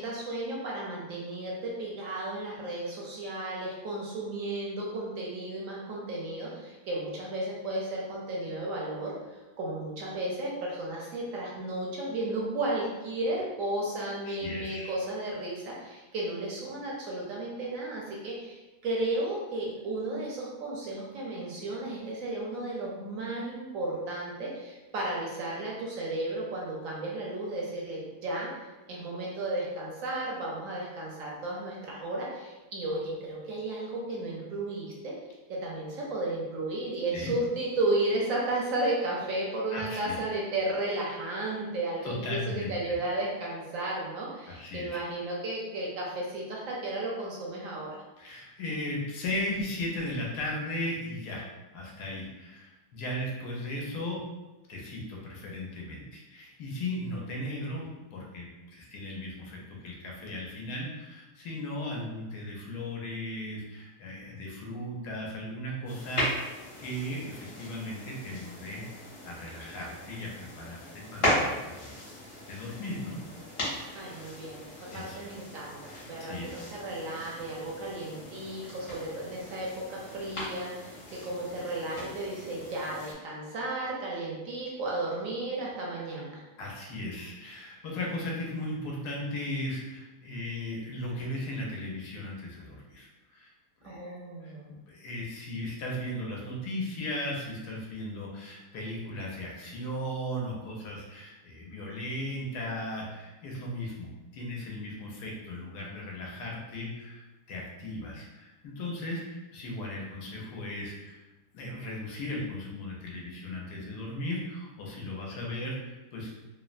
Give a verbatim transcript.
da sueño para mantenerte pegado en las redes sociales, consumiendo contenido y más contenido, que muchas veces puede ser contenido de valor, como muchas veces personas se trasnochan viendo cualquier cosa, Así meme, es. cosas de risa, que no le suman absolutamente nada. Así que creo que uno de esos consejos que mencionas, este sería uno de los más importantes para avisarle a tu cerebro cuando cambias la luz, decirle ya es momento de descansar, vamos a descansar todas nuestras horas. Y oye, creo que hay algo que no incluiste, que también se podría incluir, y es Sí, sustituir esa taza de café por una taza así, de té relajante, algo incluso que te totalmente, ayude a descansar, ¿no? así Me es. imagino que, que el cafecito, ¿hasta qué hora lo consumes ahora? Eh, seis, siete de la tarde y ya, hasta ahí. Ya después de eso, tecito preferentemente. Y sí, no té negro, porque, pues, tiene el mismo efecto que el café al final, sino algún té de flores, eh, de frutas, alguna cosa que efectivamente te ayude a relajarte y a prepararte para irte a dormir, ¿no? Ay, muy bien, esa parte Eso, me encanta, ver algo sí, que te relaje, algo calientico, sobre todo en esa época fría, que como te relaje y te dice ya, a descansar, calientico, a dormir, hasta mañana. así es. Otra cosa que es muy importante es, eh, lo que ves en la televisión antes de dormir. Oh, Eh, si estás viendo las noticias, si estás viendo películas de acción o cosas eh, violentas, es lo mismo, tienes el mismo efecto, en lugar de relajarte, te activas. Entonces, pues igual el consejo es eh, reducir el consumo de televisión antes de dormir, o si lo vas a ver, pues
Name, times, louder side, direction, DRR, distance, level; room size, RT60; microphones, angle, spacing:
voice 1, 0.0-9.1 9.6-28.5 28.9-35.1 35.6-48.0 73.9-86.4 93.8-94.8, right 2 dB, 70° right, -4 dB, 0.8 m, -34 dB
voice 2, 14.2-14.9 37.1-37.3 39.7-40.2 42.0-43.0 44.5-45.0 48.2-51.5 51.7-54.2 54.7-68.8 69.2-71.9 72.5-73.2 73.8-74.2 74.9-75.2 76.2-76.5 86.6-93.5 93.8-94.5 94.9-111.2 111.5-116.3, left 1 dB, 80° left, -2 dB, 1.2 m, -37 dB
sound 1, 65.9-83.1, left 1 dB, 50° left, 1.2 m, -37 dB
3.2 x 2.0 x 2.4 m, 1.1 s
omnidirectional pair, 1.8 m